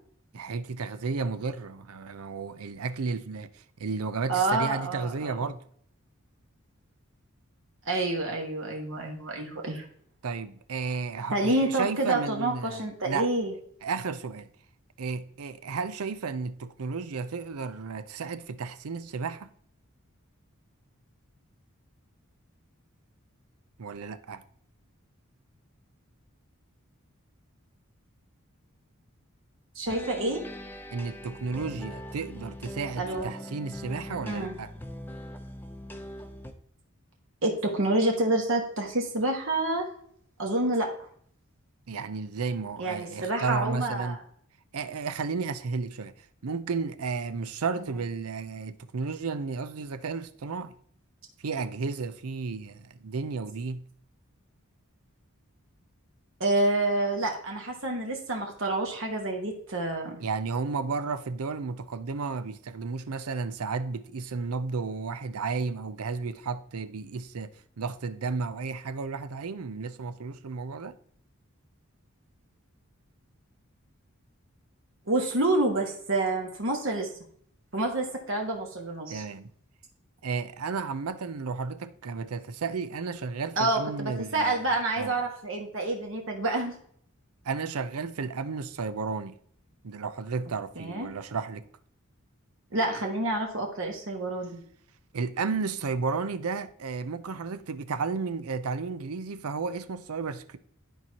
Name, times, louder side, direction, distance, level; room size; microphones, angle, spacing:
voice 1, 0.3-5.6 10.2-13.3 13.8-14.5 15.0-19.5 23.8-24.4 30.9-34.7 41.9-44.2 44.7-50.7 51.4-53.8 60.2-71.0 79.1-79.5 80.2-84.7 85.0-85.2 87.4-89.3 89.8-91.7 95.1-100.6, right 4 dB, 85° right, 0.6 m, -33 dB
voice 2, 4.3-5.4 7.8-9.8 11.3-13.5 29.7-30.4 33.0-33.3 34.2-34.5 37.4-39.9 40.4-41.1 42.8-44.2 56.4-60.2 75.1-77.1 77.7-79.2 83.6-86.8 90.8-91.1 92.7-94.6, right 2 dB, 60° right, 1.4 m, -28 dB
rock music loop, 29.9-36.5, equal, 10° left, 0.6 m, -41 dB
12.5 x 4.6 x 2.9 m
head